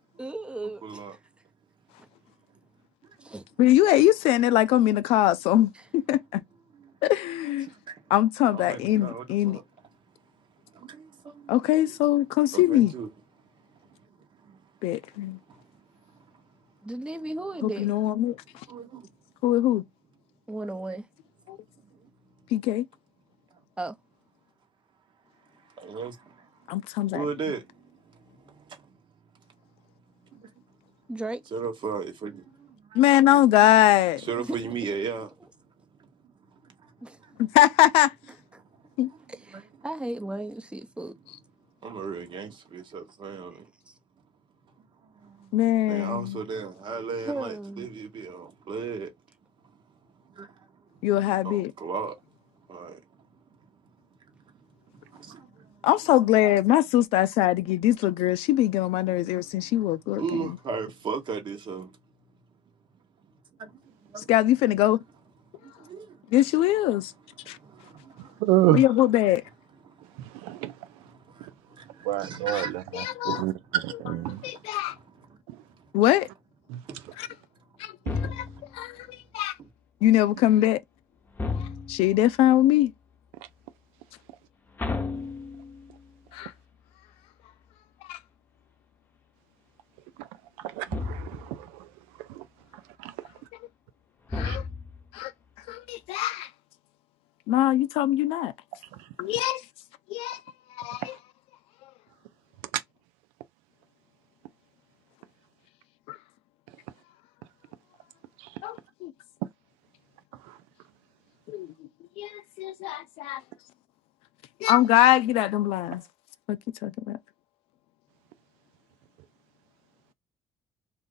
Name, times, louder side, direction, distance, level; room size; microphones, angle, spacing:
voice 1, 0.2-1.0 2.0-2.1 3.2-3.4 5.7-5.8 16.8-17.9 20.5-21.1 23.8-24.0 31.1-31.4 34.4-34.7 37.0-37.2 38.5-38.6 39.3-41.1 43.9-44.0 45.9-46.0 47.3-47.9, right 2 dB, 10° right, 0.7 m, -35 dB
voice 2, 0.8-1.2 3.2-3.3 6.8-6.9 7.6-8.0 8.5-9.6 10.7-11.5 12.5-13.1 13.7-13.8 14.1-14.6 15.0-15.1 15.5-15.7 16.1-16.4 18.7-19.1 20.6-21.0 21.9-22.1 25.5-26.5 27.1-29.0 29.3-29.6 30.2-30.6 31.5-33.0 34.2-35.3 36.0-36.9 37.2-37.4 38.7-39.6 41.8-43.7 44.8-49.1 50.3-51.0 51.4-52.2 52.7-53.0 53.4-53.5 54.9-55.9 56.2-56.5 59.3-59.6 60.2-62.0 63.6-64.3 65.5-66.3 67.4-68.4 69.8-73.7 74.3-75.4 75.7-75.9 76.8-77.2 78.2-78.6 79.6-79.7, right 5 dB, 55° right, 1.1 m, -38 dB
voice 3, 3.6-6.4 7.0-7.7 8.1-9.6 11.5-12.9 14.8-15.4 17.6-18.4 19.4-19.8 21.5-21.6 22.5-22.9 26.7-27.3 32.9-34.2 37.4-38.1 39.0-39.1 45.5-46.4 51.0-51.7 55.8-60.2 64.3-65.0 66.3-67.1 67.5-67.6 68.7-69.4 72.9-73.4 74.4-74.9 75.9-76.3 77.2-77.3 77.8-77.9 78.4-78.5 78.8-79.1 79.3-79.5 80.0-80.8 81.9-82.9 86.3-86.5 88.1-88.2 94.3-94.6 95.1-95.3 95.7-96.5 97.5-98.5 99.2-99.6 100.1-100.4 100.7-101.2 106.1-106.2 108.6-109.1 111.5-111.7 112.2-113.4 114.6-116.0 116.5-117.2, left 14 dB, 80° left, 0.4 m, -22 dB
voice 4, 68.4-68.8 70.3-70.7 72.0-72.7 73.2-74.4 76.7-76.8 78.1-78.2 90.2-90.3 90.6-91.8 92.3-92.4 93.0-93.1 94.4-94.6 108.4-108.5 110.5-110.6, right 16 dB, 85° right, 0.4 m, -27 dB
sound 1, 78.1-78.8 81.4-82.2 84.8-86.0 90.9-91.6 94.3-95.1, left 4 dB, 20° left, 0.8 m, -32 dB
2.6 x 2.5 x 3.7 m
supercardioid pair, 60°, 10 cm